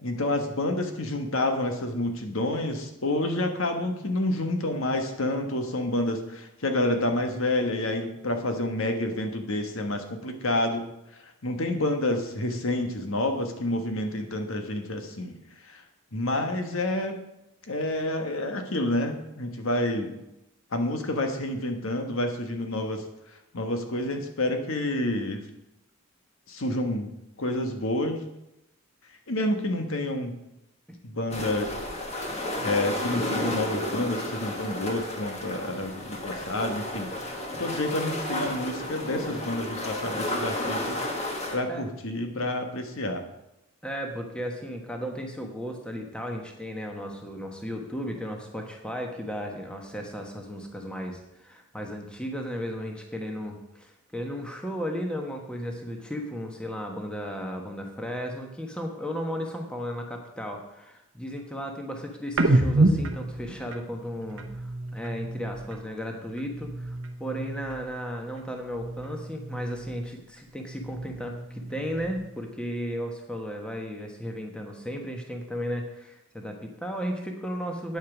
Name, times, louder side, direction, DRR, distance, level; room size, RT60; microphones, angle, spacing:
voice 1, 0.0-10.8 11.4-15.3 15.6-15.8 16.1-17.2 17.7-20.1 20.7-23.0 23.5-25.5 26.5-27.1 27.4-28.3 29.3-30.4 31.0-31.7 32.6-41.0 41.5-43.2, left 1 dB, 65° left, 5 dB, 1.3 m, -29 dB
sound 1, 31.3-41.6, left 1 dB, 30° left, 1.5 m, -32 dB
voice 2, 43.8-78.0, equal, 5° left, 2 dB, 1.2 m, -35 dB
sound 2, 62.3-65.9 66.2-68.1 68.3-70.2 70.5-72.4, right 2 dB, 55° right, 0.9 m, -29 dB
9.3 x 8.4 x 6.1 m, 0.88 s
head